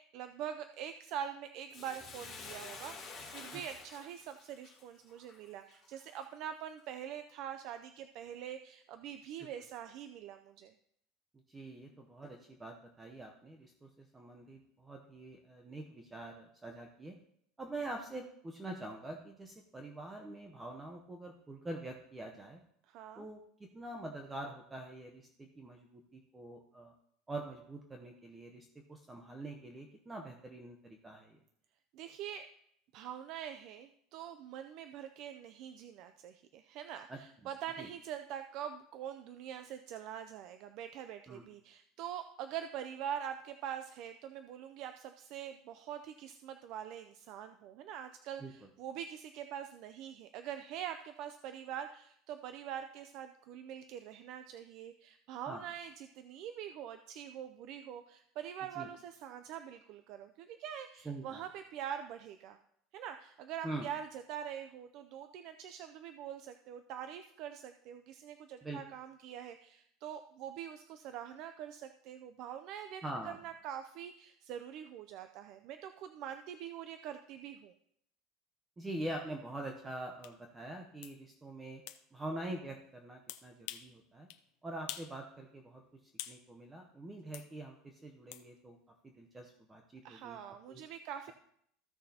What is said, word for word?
लगभग एक साल में एक बार फ़ोन लिया होगा, फिर भी अच्छा ही सबसे रिस्पॉन्स मुझे मिला। जैसे अपनापन पहले था शादी के पहले, अभी भी वैसा ही मिला मुझे। जी, ये तो बहुत अच्छी बात बताई आपने, रिश्तों से संबंधित बहुत ही अ, नेक विचार साझा किए। अब मैं आपसे पूछना चाहूँगा कि जैसे परिवार में भावनाओं को अगर खुलकर व्यक्त किया जाए, हाँ। तो कितना मददगार होता है ये रिश्ते की मजबूती को अ, और मजबूत करने के लिए, रिश्ते को सँभालने के लिए कितना बेहतरीन तरीका है ये? देखिए, भावनाएँ हैं, तो मन में भर के नहीं जीना चाहिए, है ना? अच्छा, पता जी। नहीं चलता कब कौन दुनिया से चला जाएगा, बैठे-बैठे हुँ, भी। तो अगर परिवार आपके पास है, तो मैं बोलूँगी आप सबसे बहुत ही किस्मत वाले इंसान हो, है ना? आजकल बिल्कुल। वो भी किसी के पास नहीं है। अगर है आपके पास परिवार, तो परिवार के साथ घुल-मिल के रहना चाहिए। हाँ, भावनाएँ जितनी भी हो, अच्छी हो, बुरी हो, परिवार जी, वालों से साझा बिल्कुल करो, क्योंकि क्या है सही कहा। वहाँ पे प्यार बढ़ेगा, है ना? अगर आप हुँ, प्यार जता रहे हो तो दो तीन अच्छे शब्द भी बोल सकते हो, तारीफ़ कर सकते हो, किसी ने कुछ अच्छा बिल्कुल। काम किया है, तो वो भी उसको सराहना कर सकते हो। भावनाएँ व्यक्त हाँ। करना काफ़ी ज़रूरी हो जाता है। मैं तो खुद मानती भी हूँ और ये करती भी हूँ। जी, ये आपने बहुत अच्छा अ, बताया कि रिश्तों में भावनाएँ व्यक्त करना कितना ज़रूरी होता है और आपसे बात करके बहुत कुछ सीखने को मिला। उम्मीद है कि हम फिर से जुड़ेंगे तो काफ़ी दिलचस्प बातचीत होगी, हाँ, काफ़ी मुझे भी काफ़ी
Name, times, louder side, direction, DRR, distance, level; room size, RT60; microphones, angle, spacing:
voice 1, 0.0-10.7 22.9-23.3 31.9-32.5 32.9-62.6 62.9-77.7 90.0-91.3, right 9 dB, 45° right, 9 dB, 0.4 m, -44 dB
Bathtub (filling or washing), 1.7-6.2 6.8-6.9, left 4 dB, 20° left, 2.6 m, -49 dB
voice 2, 11.5-17.2 17.6-22.6 23.2-26.9 27.3-31.4 37.1-37.2 37.8-37.9 41.3-41.4 48.4-48.7 55.5-55.6 58.8-58.9 61.0-61.4 63.6-63.9 68.6-68.8 73.0-73.4 78.8-81.8 82.1-84.3 84.6-85.8 86.3-88.8 89.0-90.4 90.7-90.8, right 1 dB, 10° right, 3 dB, 0.7 m, -45 dB
sound 1, 80.2-80.3 81.0-81.2 81.9-82.0 83.3-83.9 84.3-84.4 84.9-85.1 85.5-86.4 87.3-87.5 88.3-88.4, left 13 dB, 65° left, 0.7 m, -45 dB
15.0 x 6.5 x 2.8 m, 0.71 s
cardioid pair, 170°, 0 cm